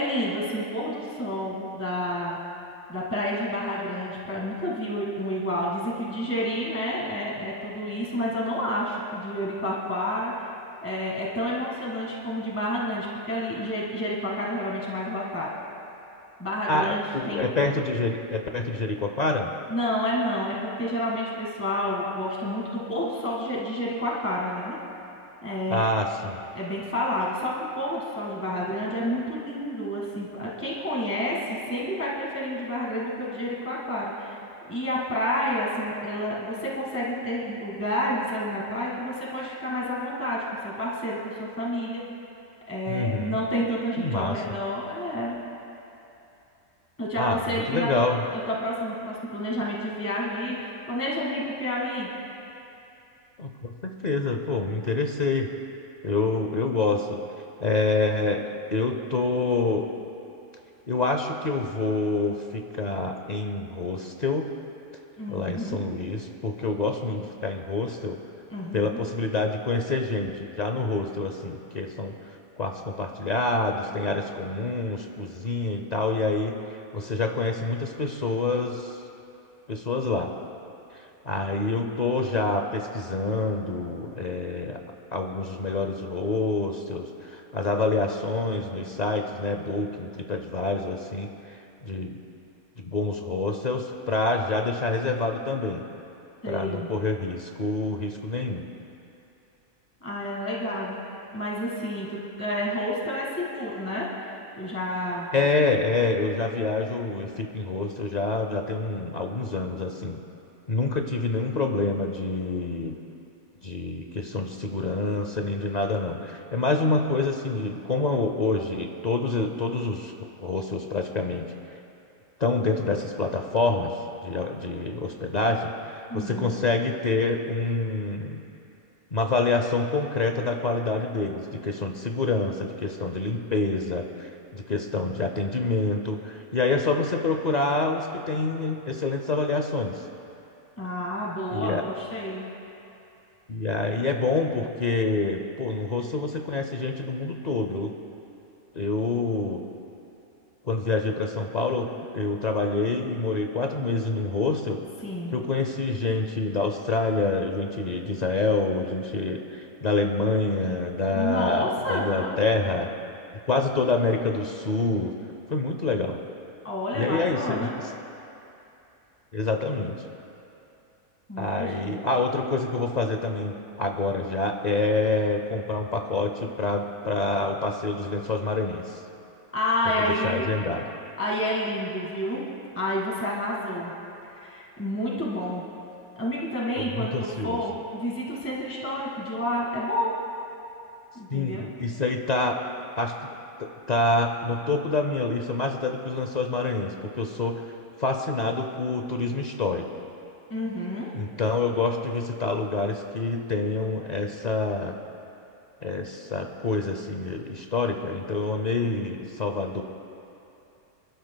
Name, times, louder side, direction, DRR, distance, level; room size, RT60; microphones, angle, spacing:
voice 1, 0.0-2.4 2.9-10.5 10.8-15.5 16.4-17.5 19.7-24.8 25.4-25.9 26.5-34.4 34.7-42.0 42.7-45.4 47.0-52.1 65.2-65.8 68.5-69.0 96.4-96.9 100.0-101.0 101.3-104.1 104.6-105.3 126.1-126.6 140.8-142.5 155.0-155.3 161.1-162.4 166.6-167.7 171.3-172.0 179.5-180.5 181.2-182.4 182.7-183.9 184.2-185.6 186.2-190.2 191.1-191.6 200.5-201.1, left 1 dB, 10° left, -4 dB, 1.7 m, -29 dB
voice 2, 16.7-19.5 25.7-26.4 42.9-43.4 44.0-44.3 47.2-48.2 53.4-53.5 53.8-55.5 56.0-57.2 57.6-58.4 58.7-59.9 60.9-64.5 65.3-68.2 68.7-72.1 72.6-79.0 79.7-80.3 81.2-84.8 85.1-92.2 92.8-95.8 96.5-98.7 105.3-110.2 110.7-113.0 113.6-120.1 120.4-121.5 122.4-128.4 129.1-140.0 141.5-141.8 143.5-147.9 148.7-149.6 150.6-154.8 155.3-162.9 163.5-165.1 165.5-166.2 166.9-167.7 169.3-170.0 171.4-179.0 180.0-180.8 186.8-187.6 191.3-192.6 193.0-193.3 193.6-197.6 198.0-199.8 201.1-205.0 205.8-209.8, left 3 dB, 45° left, 4 dB, 0.6 m, -27 dB
25.5 x 12.0 x 2.2 m, 2.8 s
omnidirectional pair, 1.4 m